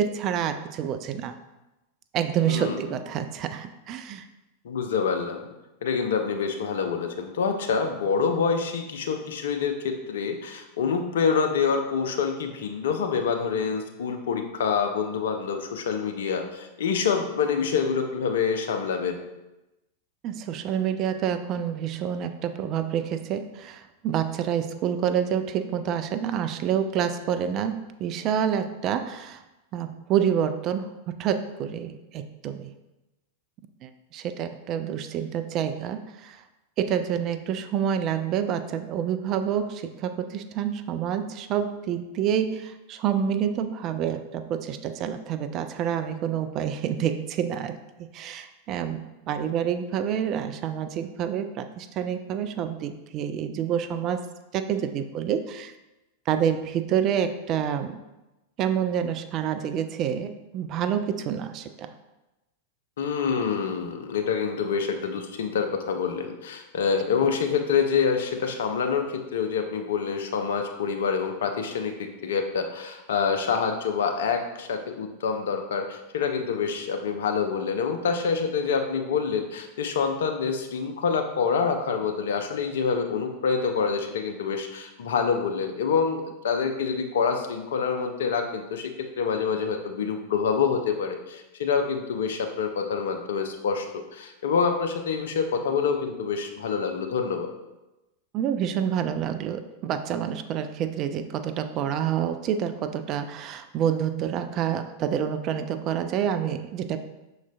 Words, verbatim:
ছাড়া আর কিছু বোঝে না। একদমই সত্যি হুম। কথা। আচ্ছা। বুঝতে পারলাম। এটা কিন্তু আপনি বেশ ভালো বলেছেন। তো আচ্ছা বড় বয়সী কিশোর-কিশোরীদের ক্ষেত্রে অনুপ্রেরণা দেওয়ার কৌশল কি ভিন্ন হবে? বা ধরেন স্কুল পরীক্ষা, বন্ধু-বান্ধব, সোশ্যাল মিডিয়া এইসব মানে বিষয়গুলো কিভাবে সামলাবেন? হ্যাঁ, সোশ্যাল মিডিয়া তো এখন ভীষণ একটা প্রভাব রেখেছে। বাচ্চারা স্কুল কলেজেও ঠিকমতো আসে না, আসলেও ক্লাস করে না। বিশাল একটা আ পরিবর্তন হঠাৎ করেই একদমই। অ্যা সেটা একটা দুশ্চিন্তার জায়গা। এটার জন্য একটু সময় লাগবে। বাচ্চার অভিভাবক, শিক্ষা প্রতিষ্ঠান, সমাজ সব দিক দিয়েই সম্মিলিতভাবে একটা প্রচেষ্টা চালাতে হবে। তাছাড়া আমি কোনো উপায় দেখছি না আরকি। অ্যা পারিবারিকভাবে, আ সামাজিকভাবে, প্রাতিষ্ঠানিকভাবে সব দিক দিয়েই এই যুব সমাজটাকে যদি বলি, তাদের ভিতরে একটা কেমন যেন সাড়া জেগেছে, ভালো কিছু না সেটা। হুম, এটা কিন্তু বেশ একটা দুশ্চিন্তার কথা বললেন। অ্যা এবং সেক্ষেত্রে যে সেটা সামলানোর ক্ষেত্রেও যে আপনি বললেন সমাজ, পরিবার এবং প্রাতিষ্ঠানিক দিক থেকে একটা আ সাহায্য বা একসাথে উদ্যম দরকার, সেটা কিন্তু বেশ আপনি ভালো বললেন। এবং তার সাথে, সাথে যে আপনি বললেন যে সন্তানদের শৃঙ্খলা করা রাখার বদলে আসলেই যেভাবে অনুপ্রাণিত করা যায় সেটা কিন্তু বেশ ভালো বললেন। এবং তাদেরকে যদি কড়া শৃঙ্খলার মধ্যে রাখেন তো সেক্ষেত্রে মাঝে, মাঝে হয়তো বিরূপ প্রভাবও হতে পারে। সেটাও কিন্তু বেশ আপনার কথার মাধ্যমে স্পষ্ট। এবং আপনার সাথে এই বিষয়ে কথা বলেও কিন্তু বেশ ভালো লাগলো। ধন্যবাদ। আমারও ভীষণ ভালো লাগলো। বাচ্চা মানুষ করার ক্ষেত্রে যে কতটা কড়া হওয়া উচিত আর কতটা বন্ধুত্ব রাখা, তাদের অনুপ্রাণিত করা যায়। আমি যেটা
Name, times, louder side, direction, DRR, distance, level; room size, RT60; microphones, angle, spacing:
voice 1, 0.0-1.4 2.1-4.2 20.2-29.4 29.7-32.7 33.8-36.4 36.8-54.3 54.5-55.7 56.3-58.0 58.6-61.9 98.3-107.0, right 9 dB, 35° right, 9 dB, 0.3 m, -28 dB
voice 2, 2.5-2.8 4.6-5.4 5.8-19.2 63.0-69.1 69.3-88.9 89.2-93.9 94.1-97.5, left 6 dB, 60° left, 4 dB, 0.5 m, -26 dB
6.0 x 4.0 x 2.2 m, 1.0 s
figure-of-eight pair, 90°, 0 cm